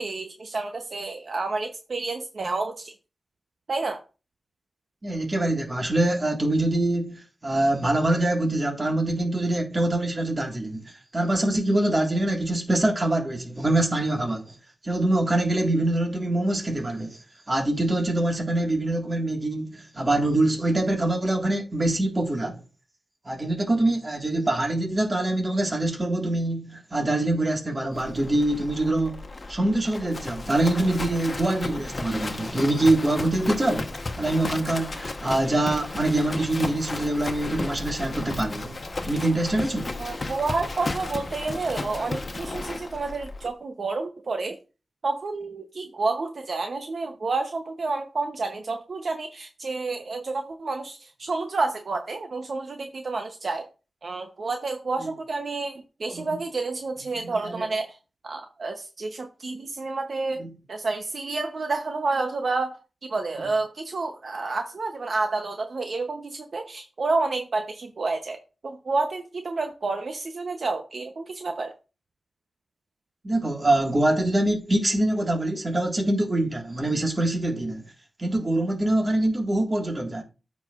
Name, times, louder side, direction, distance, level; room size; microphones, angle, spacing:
voice 1, 0.0-2.9 3.7-4.0 40.0-44.6 45.0-53.7 54.0-55.7 56.0-58.0 58.2-60.4 60.7-62.8 63.1-68.4 68.6-71.7, right 3 dB, 60° right, 0.8 m, -29 dB
voice 2, 5.0-14.5 14.8-17.2 17.5-22.6 23.2-29.2 29.5-38.7 39.0-39.9 56.0-56.4 57.2-57.7 60.4-60.5 73.2-77.8 78.2-80.2, right 1 dB, 30° right, 1.7 m, -24 dB
Livestock farm animals working animals, 27.9-43.5, left 2 dB, 35° left, 0.9 m, -34 dB
14.0 x 4.7 x 2.4 m
wide cardioid pair, 100°, 0 cm